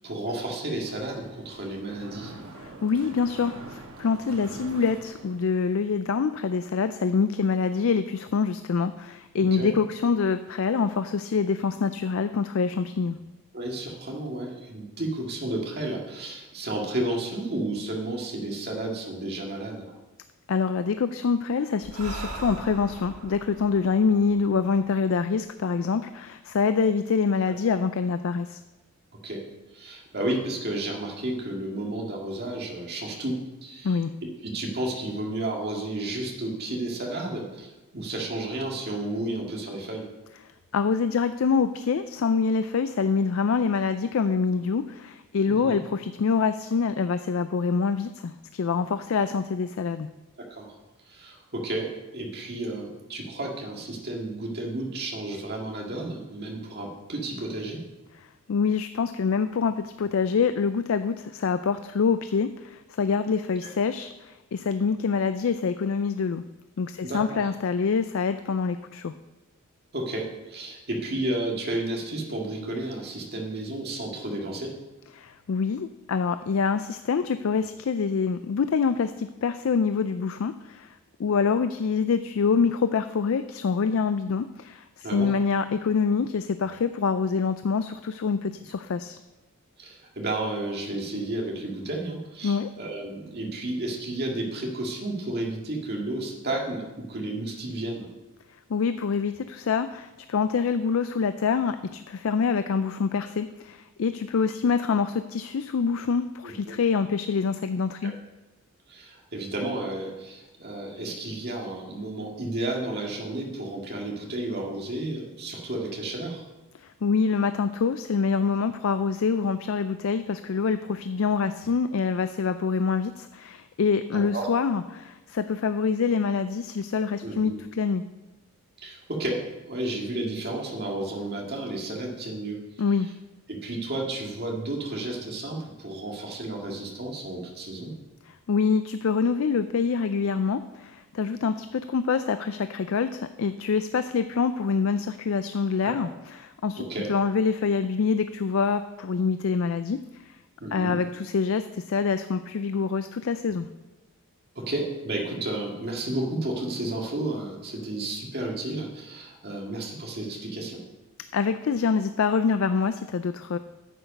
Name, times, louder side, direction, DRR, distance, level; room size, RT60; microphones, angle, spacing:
voice 1, 0.0-2.3 9.5-9.7 13.5-20.0 29.2-29.4 29.7-33.3 33.6-34.0 34.4-40.1 45.5-45.8 50.5-50.7 51.1-51.9 52.1-57.8 67.0-67.5 69.9-74.7 85.0-85.3 89.8-98.1 106.4-106.8 108.0-108.1 108.9-116.4 124.1-124.5 127.2-127.5 128.8-129.4 129.7-132.6 133.5-137.9 146.8-147.1 150.6-150.9 154.6-160.8, right 1 dB, 50° right, -1 dB, 2.0 m, -32 dB
Mechanisms, 0.7-5.9, right 2 dB, 65° right, 1.2 m, -45 dB
voice 2, 2.6-13.2 20.5-28.6 33.8-34.1 40.7-50.1 58.2-66.4 66.8-69.1 75.2-80.9 81.2-89.2 92.4-92.7 98.7-108.1 116.8-128.0 132.8-133.1 138.5-150.4 150.7-153.7 161.3-163.6, left 5 dB, 65° left, 11 dB, 0.4 m, -25 dB
Breathing, 21.8-25.4, right 2 dB, 90° right, 2.1 m, -40 dB
10.0 x 8.1 x 5.2 m, 1.1 s
head